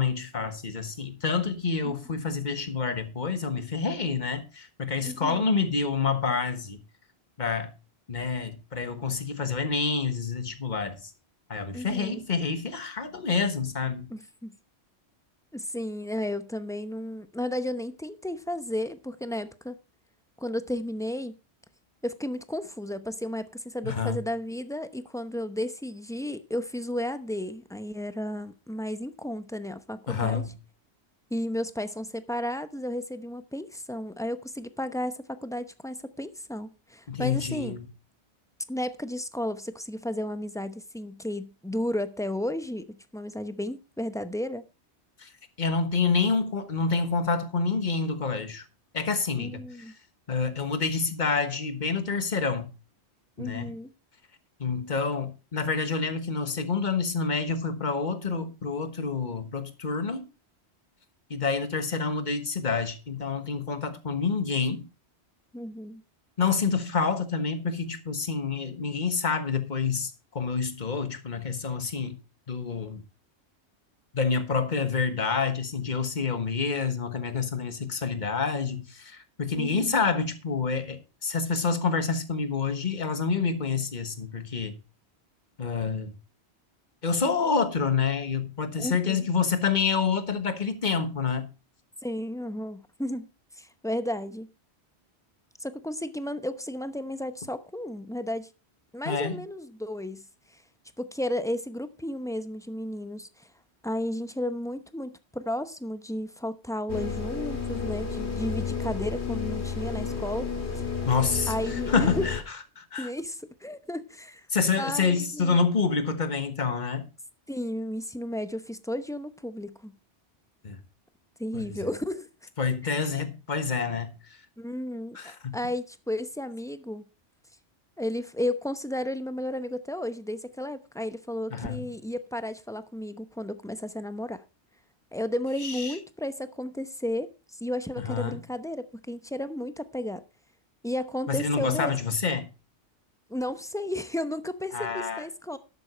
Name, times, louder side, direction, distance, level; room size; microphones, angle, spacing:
voice 1, 0.0-6.8 7.4-7.7 8.1-11.1 11.5-14.1 23.8-24.2 30.1-30.5 37.1-37.9 45.2-45.3 45.6-48.6 48.9-49.7 50.3-52.7 53.4-53.7 54.6-60.3 61.3-64.9 66.4-72.2 72.5-73.0 74.1-84.7 85.6-86.1 87.0-91.5 99.0-99.4 111.1-112.4 112.8-113.1 114.5-117.1 120.6-120.8 121.5-121.8 122.6-124.1 125.1-125.6 131.5-131.9 135.6-136.0 138.0-138.4 141.3-142.5 144.7-145.2, left 5 dB, 45° left, 1.4 m, -28 dB
voice 2, 5.1-5.5 11.7-12.2 14.1-14.5 15.5-19.8 20.4-21.3 22.0-30.4 31.3-37.8 38.7-44.6 49.4-49.9 53.4-53.9 65.5-66.0 79.6-80.0 88.7-89.2 92.0-93.3 93.6-94.5 95.6-98.5 98.9-100.2 101.0-103.5 103.8-110.5 111.5-112.2 113.0-114.5 114.8-115.6 117.5-120.0 121.4-122.3 122.9-123.0 124.6-127.0 128.0-134.4 135.1-140.2 140.8-142.0 143.3-145.6, left 1 dB, 5° left, 0.7 m, -33 dB
sound 1, 106.9-112.4, left 5 dB, 80° left, 2.2 m, -31 dB
11.5 x 8.4 x 4.2 m
omnidirectional pair, 1.1 m